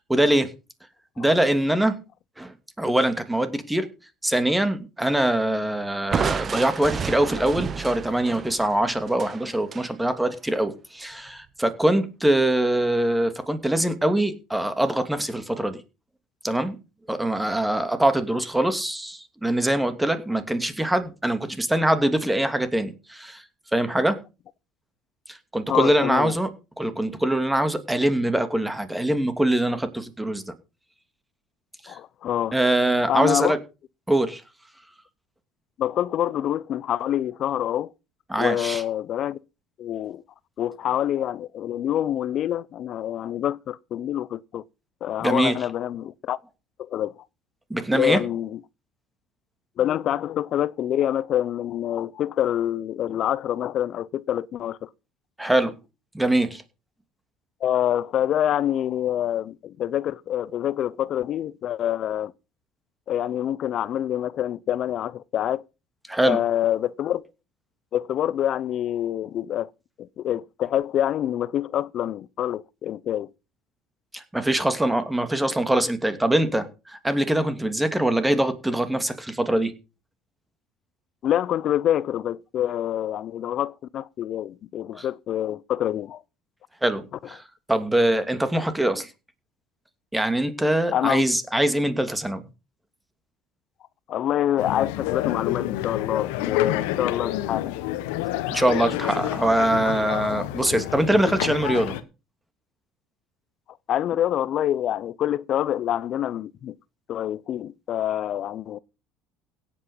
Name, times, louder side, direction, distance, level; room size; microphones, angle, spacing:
voice 1, 0.1-0.5 1.2-2.0 2.4-3.9 4.2-15.8 16.4-16.8 17.1-23.4 23.7-24.2 25.3-26.5 26.8-30.5 31.8-32.0 32.5-33.6 34.1-34.4 38.3-38.8 45.2-45.5 47.7-48.2 55.4-55.7 56.1-56.6 66.1-66.4 74.1-79.7 85.0-85.1 86.8-87.4 87.7-89.1 90.1-92.5 98.5-102.0, right 1 dB, 10° right, 2.7 m, -23 dB
Crushing, 6.1-9.9, right 6 dB, 40° right, 1.1 m, -30 dB
voice 2, 25.7-26.3 31.9-32.6 33.1-33.5 35.8-37.9 38.4-39.4 39.8-40.2 40.6-44.6 45.0-46.4 46.8-47.1 47.9-48.6 49.8-54.9 57.6-62.3 63.1-65.6 66.2-67.2 67.9-69.7 70.0-73.3 81.2-86.2 90.9-91.2 94.1-97.8 103.9-106.7 107.1-108.8, left 11 dB, 55° left, 0.6 m, -26 dB
sound 1, 94.6-102.0, left 14 dB, 75° left, 1.4 m, -28 dB
17.0 x 8.6 x 5.5 m
hypercardioid pair, 70°, 0 cm